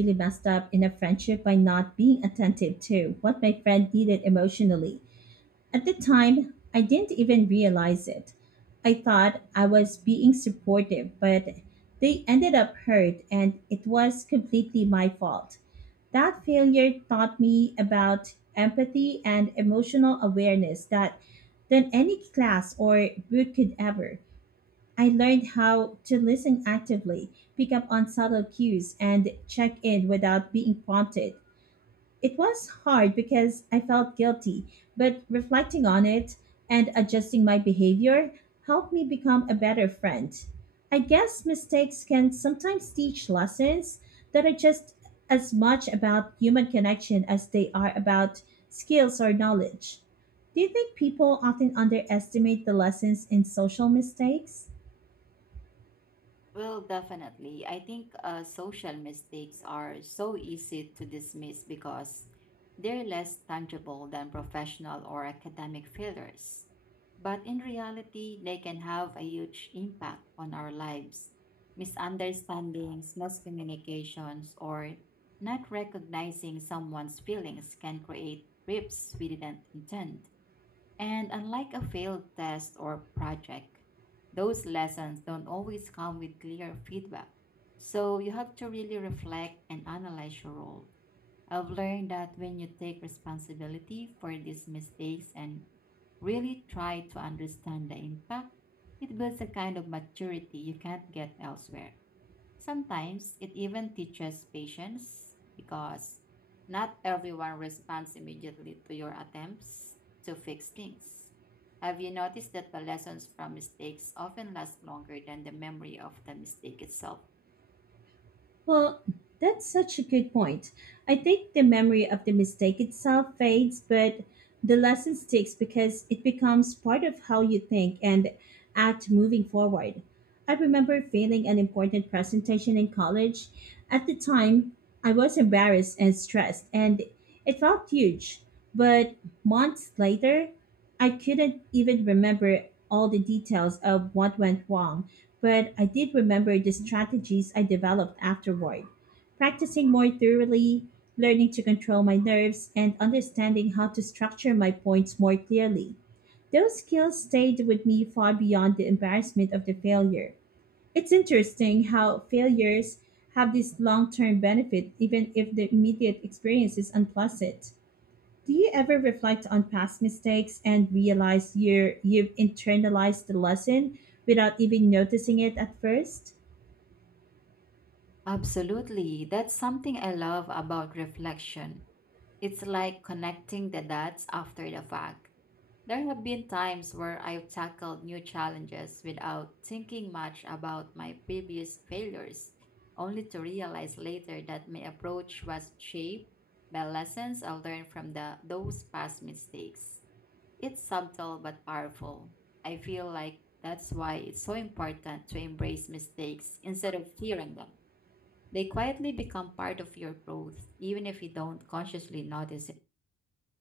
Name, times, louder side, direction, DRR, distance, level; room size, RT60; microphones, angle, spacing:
voice 1, 0.0-5.0 5.7-6.5 6.7-8.2 8.8-11.4 12.0-13.5 13.8-15.4 16.1-18.2 18.5-21.4 21.7-24.2 25.0-27.3 27.6-31.3 32.2-34.6 35.0-36.2 36.7-38.3 38.6-40.4 40.9-43.9 44.3-44.8 45.3-48.3 48.7-50.0 50.6-54.4 118.7-118.9 119.4-124.1 124.6-129.9 130.5-134.7 135.0-137.1 137.5-138.4 138.7-139.1 139.4-139.7 140.0-140.5 141.0-142.6 142.9-145.0 145.4-148.9 149.4-150.8 151.2-155.9 156.5-160.3 161.1-162.9 163.3-166.1 166.4-167.5 168.5-173.9 174.3-176.0, right 5 dB, 30° right, 8 dB, 0.8 m, -24 dB
voice 2, 56.5-62.1 62.8-66.6 67.2-71.1 71.8-75.0 75.4-78.4 78.7-79.6 79.9-80.2 81.0-83.6 84.3-87.2 87.8-90.8 91.5-95.6 96.2-98.4 99.0-101.9 102.7-105.0 105.7-106.0 106.7-109.6 110.2-110.9 111.8-117.2 178.3-181.8 182.4-185.1 185.9-192.4 193.0-196.2 196.7-199.7 200.6-202.3 202.6-203.3 203.6-206.4 206.6-207.7 208.5-210.5 210.8-212.7, equal, 5° left, 4 dB, 2.4 m, -38 dB
12.0 x 4.5 x 6.1 m, 0.29 s
cardioid pair, 90°, 30 cm